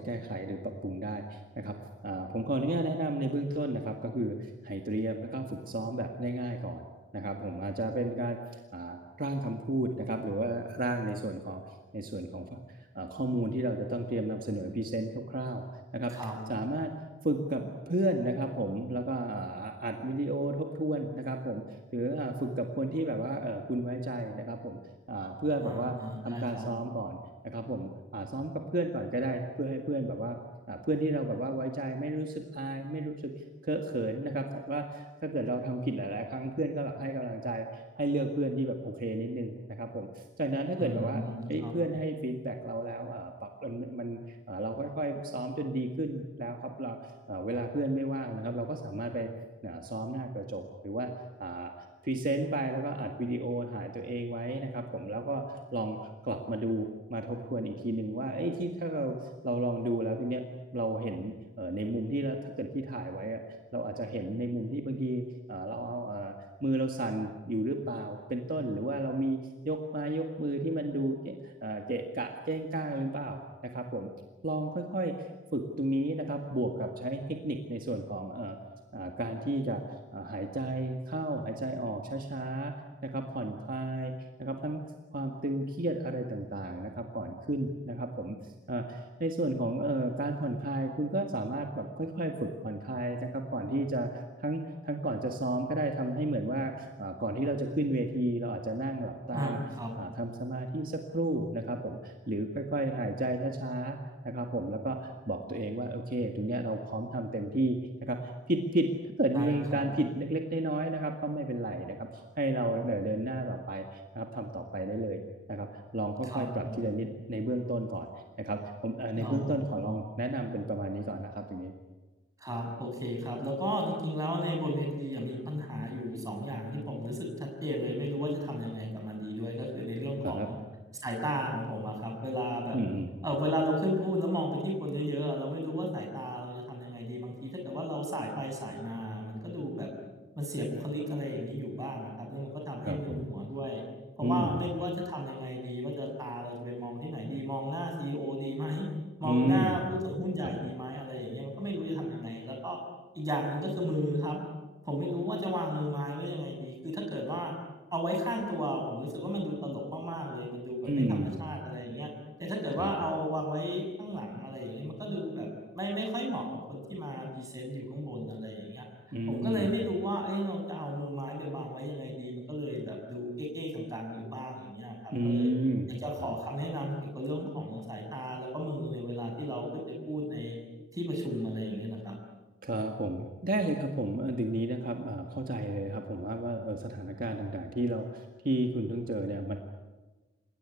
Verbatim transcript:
แก้ไขหรือปรับปรุงได้นะครับผมขออนุญาตแนะนำในเบื้องต้นนะครับก็คือให้เตรียมแล้วก็ฝึกซ้อมแบบง่ายๆก่อนนะครับผมอาจจะเป็นการร่างคำพูดนะครับหรือว่าร่างในส่วนของในส่วนของข้อมูลที่เราจะต้องเตรียมนำเสนอพรีเซนต์คร่าวๆนะครับสามารถฝึกกับเพื่อนนะครับผมแล้วก็อัดวิดีโอทบทวนนะครับผมหรือฝึกกับคนที่แบบว่าคุณไว้ใจนะครับผมเพื่อแบบว่าทำการซ้อมก่อนนะครับผมซ้อมกับเพื่อนก่อนก็ได้เพื่อให้เพื่อนแบบว่าเพื่อนที่เราแบบว่าไว้ใจไม่รู้สึกอายไม่รู้สึกเคอะเขินนะครับแต่ว่าถ้าเกิดเราทำผิดหลายๆครั้งเพื่อนก็ให้กำลังใจให้เลือกเพื่อนที่แบบโอเคนิดนึงนะครับผมจากนั้นถ้าเกิดแบบว่าเพื่อนให้ฟีดแบ็กเราแล้วปรับมันเราค่อยๆซ้อมจนดีขึ้นแล้วครับเราเวลาเพื่อนไม่ว่างนะครับเราก็สามารถไปซ้อมหน้ากระจกหรือว่าพรีเซนต์ไปแล้วก็อัดวิดีโอถ่ายตัวเองไว้นะครับผมแล้วก็ลองกลับมาดูมาทบทวนอีกทีหนึ่งว่าไอ้ที่ถ้าเราเราลองดูแล้วทีเนี้ยเราเห็นในมุมที่เราถ้าเกิดที่ถ่ายไว้เราอาจจะเห็นในมุมที่บางทีเราเอามือเราสั่นอยู่หรือเปล่าเป็นต้นหรือว่าเรามียกมายกมือที่มันดูเกะกะแก้งก้างหรือเปล่านะครับผมลองค่อยๆฝึกตรงนี้นะครับบวกกับใช้เทคนิคในส่วนของการที่จะหายใจเข้าหายใจออกช้าๆนะครับผ่อนคลายนะครับทั้งความตึงเครียดอะไรต่างๆนะครับก่อนขึ้นนะครับผมในส่วนของการผ่อนคลายคุณก็สามารถแบบค่อยๆฝึกผ่อนคลายนะครับก่อนที่จะทั้งทั้งก่อนจะซ้อมก็ได้ทำให้เหมือนว่าก่อนที่เราจะขึ้นเวทีเราอาจจะนั่งหลับตาทำสมาธิสักครู่นะครับผมหรือค่อยๆหายใจช้าๆนะครับผมแล้วก็บอกตัวเองว่าโอเคตรงนี้เราพร้อมทำเต็มที่นะครับผิดผิดถ้าเกิดมีการผิดเล็กๆน้อยๆนะครับก็ไม่เป็นไรนะครับให้เราเดินหน้าต่อไปนะครับทำต่อไปได้เลยนะครับลองค่อยๆปรับทีละนิดในเบื้องต้นก่อนนะครับผมในเบื้องต้นขอลองแนะนำเป็นประมาณนี้ก่อนนะครับตรงนี้ครับโอเคครับแล้วก็จริงๆแล้วในบนเวทีมีปัญหาอยู่สองอย่างที่ผมรู้สึกชัดเจนเลยไม่รู้ว่าจะทำยังไงกับมันดีด้วยก็คือในเรื่องของสายตาของผมอะครับเวลาแบบเออเวลาเราขึ้นพูดแล้วมองไปที่คนเยอะๆเราไม่รู้ว่าสายตาเราจะทำยังไงดีบางทีถ้าเกิดว่าเราสายไปสายมามันก็ดูแบบมันเสียบุคลิกอะไรอย่างนี้อยู่บ้างนะครับแล้วมันก็ทำให้มึนหัวด้วยเพราะว่าไม่รู้ว่าจะทำยังไงดีว่าจะตาเราจะไปมองที่ไหนดีมองหน้า ซี อี โอ ดีไหมมองหน้าผู้ถือหุ้นใหญ่ดีไหมอะไรอย่างเงี้ยมันก็ไม่รู้จะทำยังไงแล้วก็อีกอย่างหนึ่งก็คือมือครับผมไม่รู้ว่าจะวางมือไม้ไว้ยังไงดีคือถ้าเกิดว่าเอาไว้ข้างตัวผมรู้สึกว่ามันดูตลกมากๆเลยมันดูแบบไม่ธรรมชาติอะไรอย่างเงี้ยแต่ถ้าเกิดว่าเอาวางไว้ข้างหลังอะไรอย่างเงี้ยมันก็ดูแบบไม่ไม่ค่อยเหมาะกับคนที่มาพรีเซนต์อยู่ข้างบนอะไรอย่างเงี้ยผมก็เลยไม่รู้ว่าเอ้เราจะเอามือไม้ไปวางไว้ยังไงดีมันก็เลยแบบดูเก๊ๆกังๆอยู่บ้างอย่างเงี้ยครับก็เลยอยากจะขอคำแนะนำเกี่ยวกับเรื่องของสายตาแล้วก็มือในเวลาที่เราขึ้นไปพูดในที่ประชุมอะไรอย่างเงี้ยนะครับครับผมได้เลยครับผมตรงนี้นะครับเข้าใจเลยครับผมว่าว่าสถานการณ์ต่างๆที่เราที่คุณต้องเจอเนี่ยมัน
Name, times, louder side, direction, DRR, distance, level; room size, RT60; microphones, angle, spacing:
voice 1, 0.0-1.8 2.0-6.8 7.1-12.6 12.9-15.6 15.9-16.1 16.5-16.9 17.2-24.8 25.1-27.2 27.5-30.4 30.7-33.3 33.6-41.2 41.5-49.3 49.6-51.1 51.4-56.0 56.2-60.4 60.7-63.4 63.7-66.3 66.6-69.4 69.7-74.1 74.4-78.6 78.9-82.7 83.0-84.1 84.4-84.8 85.1-99.6 100.0-104.0 104.2-108.9 109.2-115.2 115.5-118.1 118.4-121.7 130.2-130.5 132.7-133.1 142.8-143.3 144.2-144.6 149.2-149.8 150.4-150.5 160.9-161.4 162.8-162.9 169.1-169.7 175.1-175.9 176.2-176.3 182.6-189.6, right 1 dB, 50° right, 4 dB, 1.9 m, -33 dB
voice 2, 25.6-26.7 40.8-41.8 99.3-99.9 109.4-109.9 116.3-116.9 119.1-119.9 122.4-130.6 131.0-132.8 133.2-139.9 140.4-143.8 144.2-148.9 149.2-152.8 153.2-154.4 154.8-157.5 157.9-162.1 162.4-168.9 169.3-175.5 175.9-180.6 180.9-182.2, equal, 20° right, 2 dB, 6.8 m, -34 dB
28.5 x 17.0 x 9.8 m, 1.2 s
head